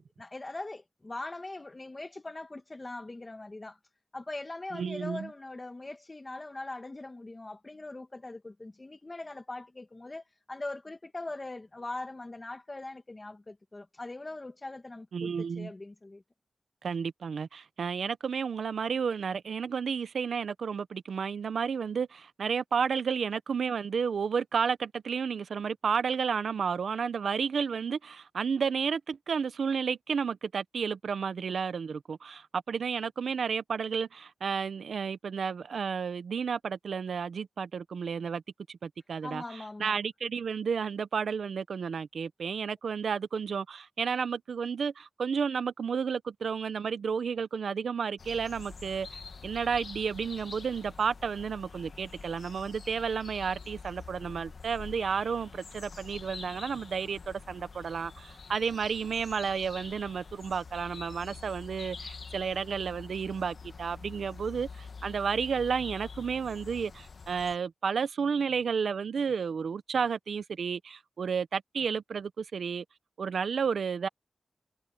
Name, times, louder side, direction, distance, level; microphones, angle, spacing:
voice 1, 0.0-3.8 4.1-16.2 39.2-40.0, left 2 dB, 30° left, 1.5 m, -41 dB
voice 2, 4.7-5.3 15.1-15.7 16.8-38.4 38.7-72.8 73.2-74.1, right 6 dB, 85° right, 0.8 m, -32 dB
sound 1, 48.2-67.6, left 4 dB, 65° left, 1.7 m, -46 dB
cardioid pair, 70°, 0 cm